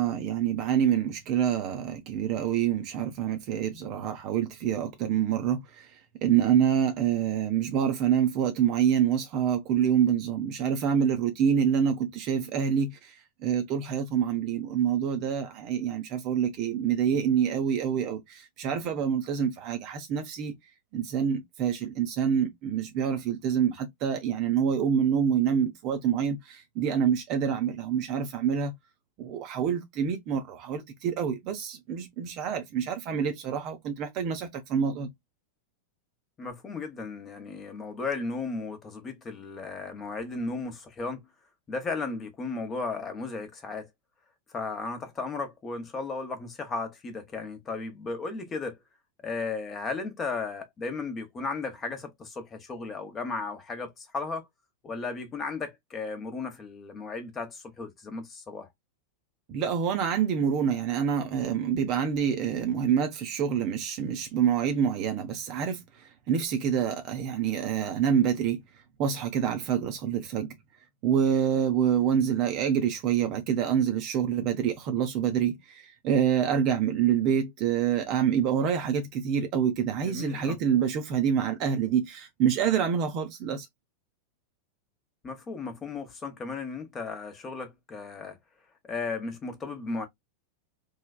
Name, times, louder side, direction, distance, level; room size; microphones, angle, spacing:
voice 1, 0.0-5.9 6.2-13.1 13.4-20.5 20.9-28.7 29.2-35.1 59.5-65.8 66.3-68.6 69.0-70.5 71.0-83.7, right 8 dB, 40° right, 0.6 m, -26 dB
voice 2, 36.4-41.3 41.7-43.9 44.5-48.8 49.2-54.5 54.8-58.7 80.0-80.6 85.2-88.4 88.9-90.1, left 3 dB, 20° left, 0.9 m, -35 dB
3.2 x 2.3 x 2.2 m
figure-of-eight pair, 90°, 0 cm